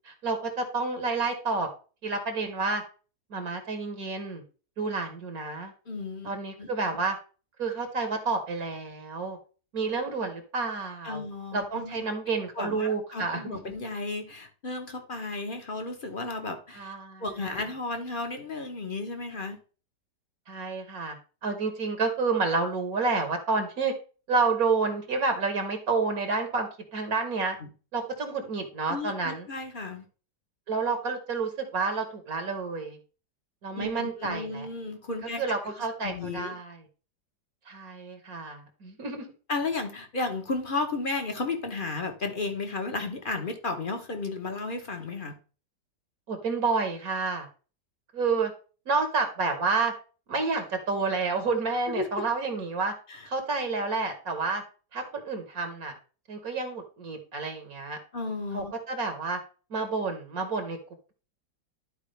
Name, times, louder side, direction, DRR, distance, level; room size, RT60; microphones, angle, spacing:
voice 1, 0.0-1.7 2.0-2.8 3.3-4.4 4.8-5.7 6.2-7.2 7.6-9.4 9.7-11.2 11.5-13.6 16.7-17.2 20.5-21.2 21.4-23.9 24.3-27.6 27.9-29.5 30.7-33.0 33.6-34.7 35.4-36.8 37.7-39.3 46.3-47.5 48.1-48.5 48.9-49.9 50.3-52.9 53.2-54.6 54.9-55.9 56.3-58.0 58.5-59.4 59.7-60.8, right 4 dB, 60° right, 5 dB, 1.6 m, -29 dB
voice 2, 5.9-6.3 6.6-6.7 11.0-12.0 12.6-16.9 17.2-19.6 27.4-27.7 28.9-30.0 33.7-35.4 36.0-36.5 39.5-45.3 51.9-52.2 53.1-53.3 58.1-58.7, left 3 dB, 35° left, 5 dB, 1.1 m, -33 dB
11.5 x 4.7 x 3.3 m, 0.36 s
omnidirectional pair, 1.8 m